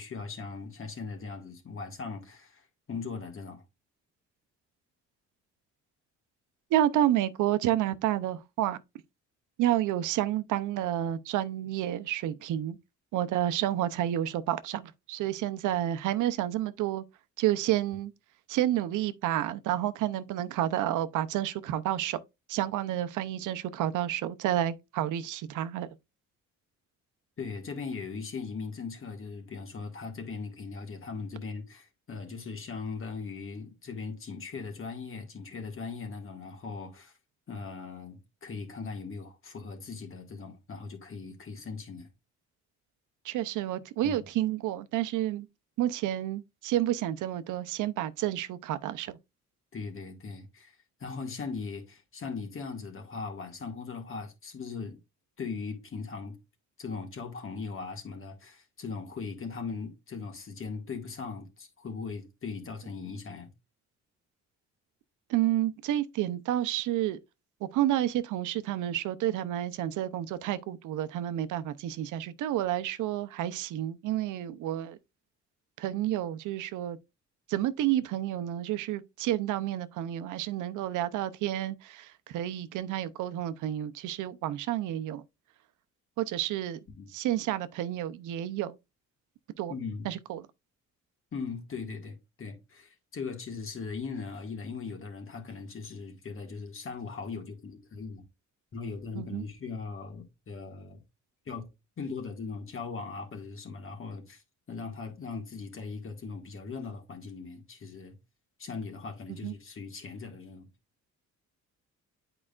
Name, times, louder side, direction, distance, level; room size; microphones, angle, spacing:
voice 1, 0.0-3.6 27.4-37.1 37.5-42.1 44.0-44.2 49.7-55.0 55.4-56.4 56.8-63.5 87.0-87.1 89.7-90.1 91.3-98.2 98.7-101.0 101.5-101.7 102.0-104.4 104.7-108.2 108.6-110.7, left 4 dB, 45° left, 1.9 m, -39 dB
voice 2, 6.7-8.8 9.6-12.8 13.1-17.0 17.4-18.1 18.5-22.2 22.5-25.9 43.2-45.5 45.8-49.2 65.3-67.2 67.6-75.0 75.8-77.0 77.5-85.2 86.2-86.8 87.1-88.8 89.6-89.7 90.0-90.5 99.1-99.4 109.4-109.5, right 12 dB, 85° right, 0.6 m, -30 dB
8.7 x 4.8 x 2.4 m
cardioid pair, 90°, 30 cm